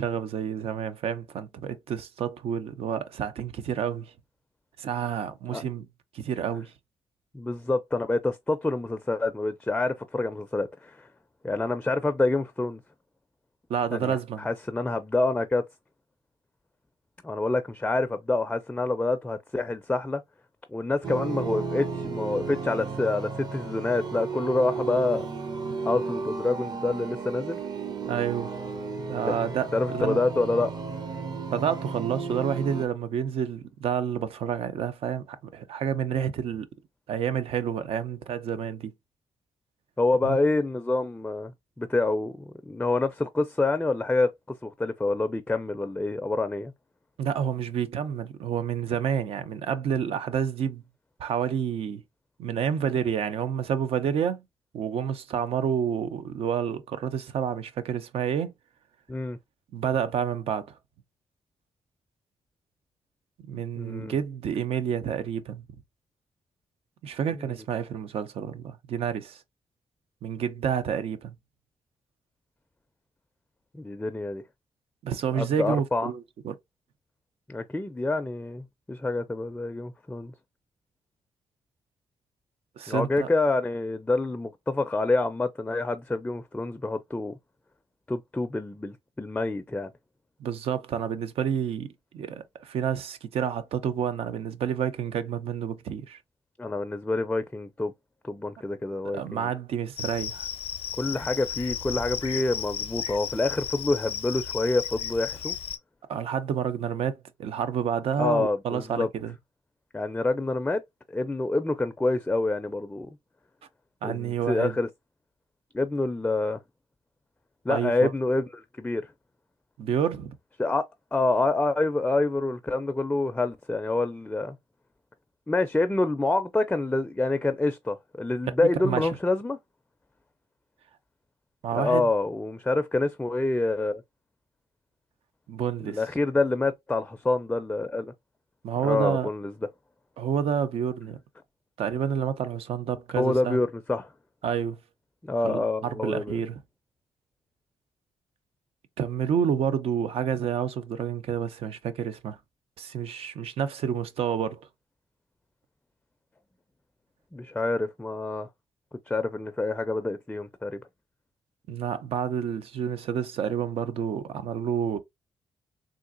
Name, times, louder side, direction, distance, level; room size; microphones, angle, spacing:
voice 1, 0.0-4.1 4.8-5.9 6.1-6.7 13.7-14.5 25.7-25.8 28.1-28.5 29.1-30.2 31.5-36.7 37.1-38.9 40.3-40.4 47.2-50.8 51.2-52.0 52.4-54.4 54.7-58.5 59.7-60.7 63.4-65.6 67.0-69.4 70.2-71.3 75.0-76.6 82.8-83.3 90.4-96.2 99.1-100.5 106.1-109.3 114.0-114.8 117.7-118.1 119.8-120.3 128.6-129.1 131.6-132.1 135.5-136.0 138.6-139.3 140.2-141.2 141.8-143.6 144.4-144.8 145.4-145.6 145.9-146.6 149.0-152.4 152.8-154.7 161.7-165.0, right 8 dB, 75° right, 0.6 m, -29 dB
voice 2, 7.3-11.1 11.4-12.8 13.9-15.6 17.2-20.2 20.7-25.3 25.8-27.6 29.2-29.4 29.7-30.7 40.0-41.5 41.8-44.3 44.6-46.7 59.1-59.4 63.8-64.2 73.7-74.4 75.4-76.1 77.5-80.3 82.9-87.4 88.1-89.9 96.6-97.9 98.2-99.5 100.9-105.5 108.2-109.1 109.9-110.8 111.1-113.1 114.0-114.9 115.7-116.6 117.6-119.1 120.6-120.9 121.1-124.6 125.5-129.6 131.7-134.0 135.9-138.1 138.8-139.5 143.1-144.1 145.2-146.4 157.3-158.5 159.1-160.8, left 2 dB, 10° left, 0.4 m, -27 dB
sound 1, 21.0-32.9, right 4 dB, 45° right, 0.8 m, -33 dB
Cricket, 100.0-105.8, left 8 dB, 70° left, 0.5 m, -34 dB
3.7 x 2.5 x 2.5 m
cardioid pair, 75°, 10 cm